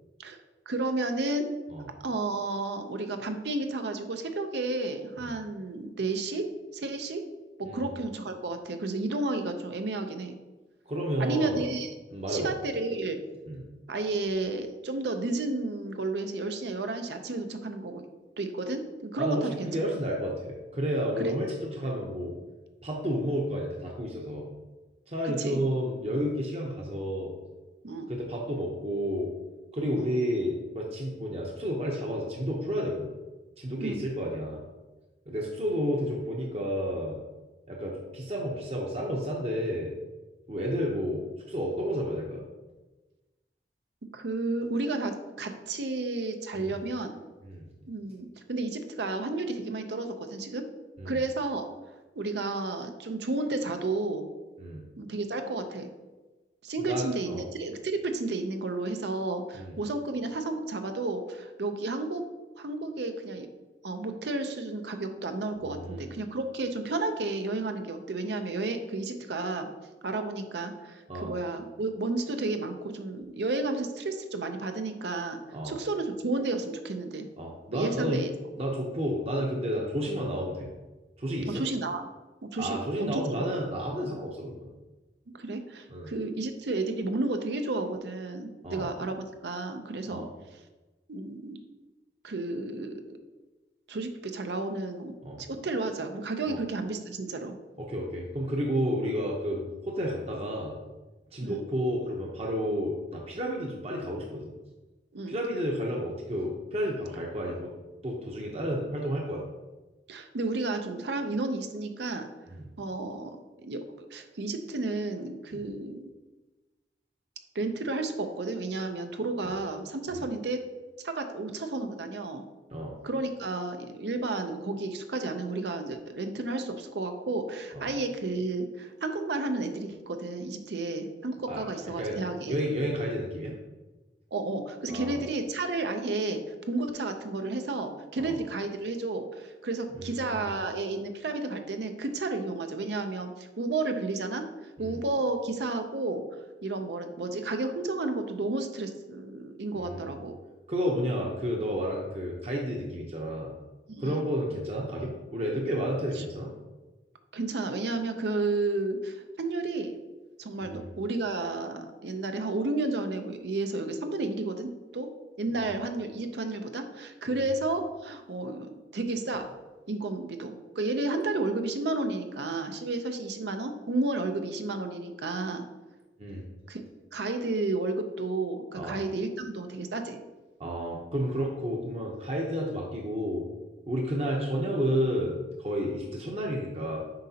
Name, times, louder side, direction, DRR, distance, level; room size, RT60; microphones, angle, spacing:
voice 1, 0.7-1.6 2.0-6.5 6.7-7.2 7.6-10.4 11.2-11.9 12.3-13.2 13.9-18.1 18.4-19.7 21.2-21.3 25.4-25.6 27.8-28.1 29.9-30.1 33.8-34.0 44.1-47.1 47.9-50.6 51.0-51.7 52.2-54.3 55.0-55.9 56.6-62.2 62.6-63.5 63.8-69.7 70.0-75.4 75.6-77.3 77.7-78.3 81.5-82.0 82.4-83.5 85.3-90.2 91.1-91.6 92.2-93.0 93.9-95.1 95.4-97.5 101.4-101.6 105.1-105.3 110.1-112.3 112.8-116.0 117.5-120.6 121.0-122.4 123.0-132.6 134.3-144.4 144.8-146.3 146.6-150.3 153.9-154.2 156.2-156.3 157.3-159.9 160.4-165.1 165.4-169.5 169.9-175.6 176.7-176.8 177.1-180.2, right 2 dB, 75° right, 7 dB, 0.6 m, -32 dB
voice 2, 10.9-11.6 12.1-12.5 13.5-13.6 19.2-22.3 22.8-24.5 25.1-27.3 28.1-29.3 29.7-33.1 33.6-34.6 35.3-37.2 37.7-39.9 40.5-42.4 46.5-46.7 47.4-47.7 51.0-51.2 54.6-54.8 56.8-57.4 59.5-59.7 65.6-66.0 71.1-71.3 75.5-75.7 77.4-78.2 78.5-80.7 81.2-81.6 82.6-84.7 85.9-86.1 88.6-88.9 90.1-90.3 95.2-95.4 96.5-96.6 97.8-100.8 101.3-104.5 105.3-107.7 108.0-109.4 112.5-112.6 115.5-115.6 120.1-120.2 122.7-122.9 127.7-127.9 131.5-131.6 132.0-132.2 132.5-133.6 134.9-135.2 138.2-138.3 139.9-140.5 144.8-145.0 149.7-150.1 150.7-153.5 154.0-156.5 160.6-160.9 165.5-165.7 167.3-167.5 176.2-176.4 178.8-179.0 180.6-183.4 183.9-187.0, equal, 35° right, -1 dB, 0.8 m, -31 dB
7.7 x 5.1 x 2.8 m, 1.2 s
head